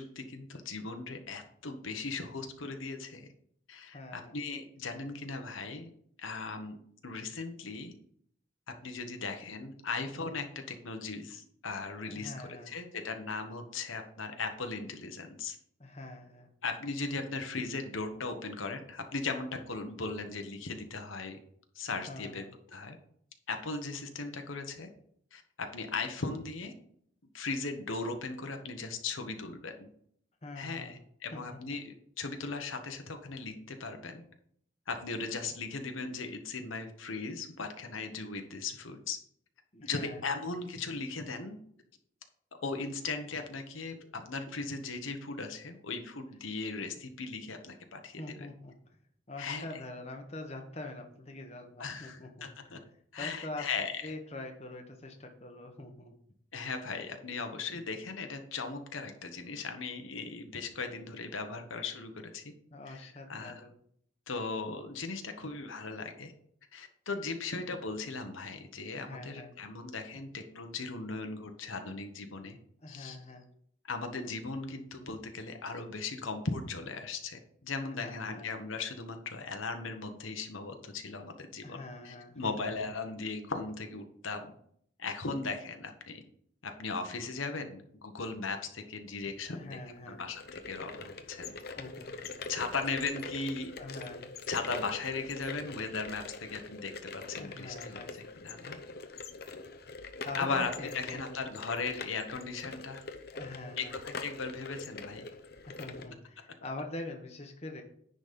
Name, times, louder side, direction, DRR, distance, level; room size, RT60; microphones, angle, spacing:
voice 1, 0.0-3.3 3.7-5.9 6.2-6.8 7.0-7.9 8.7-15.6 16.6-21.4 21.7-23.0 23.5-24.9 25.3-26.7 27.3-29.9 30.6-34.2 34.9-39.2 39.8-41.6 42.6-48.4 49.4-49.6 51.8-52.8 53.1-53.9 56.5-62.5 62.9-63.6 64.3-66.3 66.7-72.6 72.9-73.2 73.9-84.5 85.0-86.2 86.6-89.8 90.1-91.6 92.5-93.7 94.5-98.8 100.4-103.0 103.8-105.3, left 4 dB, 85° left, 6 dB, 1.1 m, -38 dB
voice 2, 3.9-4.4 12.0-12.7 15.8-16.5 21.9-22.5 30.4-31.0 31.3-31.8 39.7-40.4 48.2-48.7 49.3-52.8 53.2-53.7 54.0-56.1 62.7-63.7 69.0-69.5 72.8-73.4 77.8-78.5 81.6-82.7 89.5-90.2 91.8-92.3 93.8-94.3 97.4-98.1 100.2-101.3 103.3-104.0 105.7-107.8, left 2 dB, 30° left, 3 dB, 1.0 m, -44 dB
Grannie's old coffee bean mill, 90.2-106.1, left 4 dB, 50° left, 0.7 m, -43 dB
10.0 x 4.1 x 5.2 m, 0.66 s
head